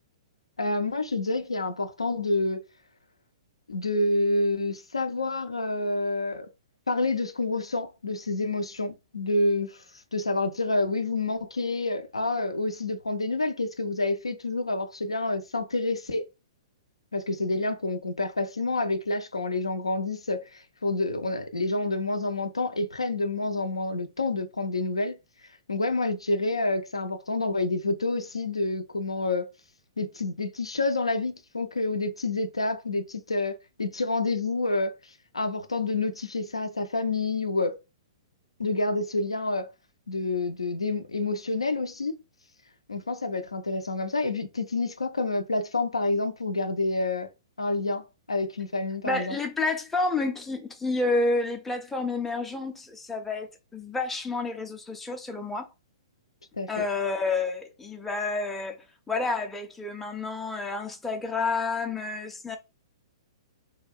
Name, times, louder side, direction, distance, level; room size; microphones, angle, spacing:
voice 1, 0.6-2.6 3.7-6.5 6.9-9.8 10.1-16.2 17.1-25.2 25.7-29.5 30.0-34.9 35.3-37.8 38.6-39.7 40.1-42.2 42.9-47.3 47.6-49.4 56.6-56.9, left 2 dB, 80° left, 0.4 m, -28 dB
voice 2, 49.0-55.7 56.7-58.8 59.1-62.6, left 3 dB, 5° left, 0.5 m, -29 dB
2.3 x 2.2 x 3.4 m
figure-of-eight pair, 115°, 3 cm